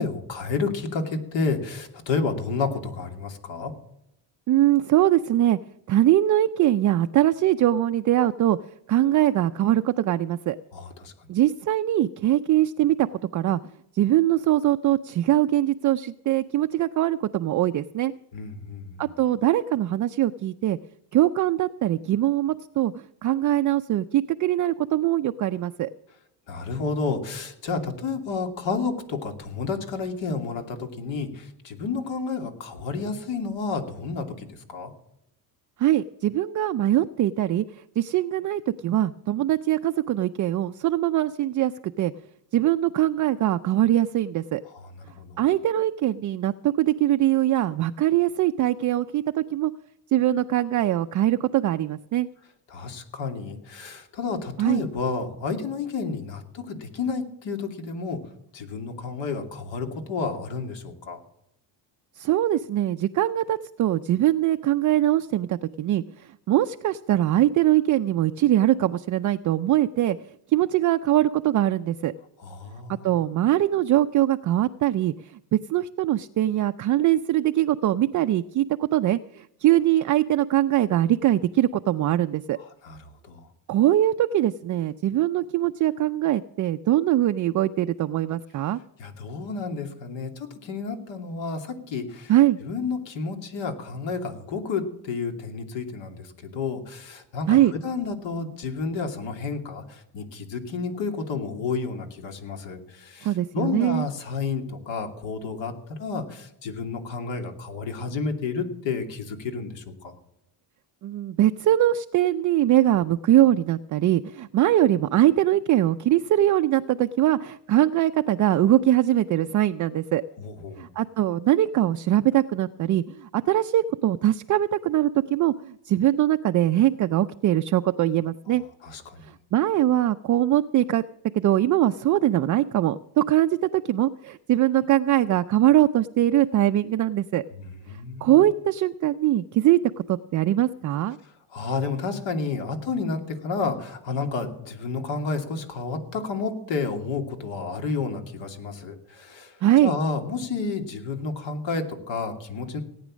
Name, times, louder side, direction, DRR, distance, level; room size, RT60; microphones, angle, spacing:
voice 1, 0.0-3.7 10.7-11.1 18.3-19.1 26.5-34.9 44.7-45.4 52.7-58.2 58.5-61.2 72.4-73.0 82.6-83.0 83.2-83.5 89.0-92.3 92.6-110.1 120.4-120.8 128.8-129.3 137.5-138.4 141.5-152.8, left 4 dB, 65° left, 5 dB, 2.7 m, -31 dB
voice 2, 4.5-5.6 5.9-8.6 8.9-10.6 11.3-13.1 13.3-13.6 14.0-18.1 19.0-20.8 21.1-22.9 23.2-25.9 35.8-37.6 38.0-41.7 42.0-42.1 42.5-44.6 45.4-49.7 50.1-52.3 54.6-54.8 62.2-66.0 66.5-70.2 70.5-72.1 73.0-75.1 75.5-82.6 83.7-88.8 92.3-92.6 97.5-97.7 103.2-104.0 111.0-120.2 120.8-128.6 129.2-131.0 131.3-137.4 138.2-139.8 140.1-141.2 149.6-149.9, right 13 dB, 40° right, 8 dB, 0.5 m, -22 dB
18.0 x 9.4 x 6.3 m, 0.80 s
cardioid pair, 120°, 47 cm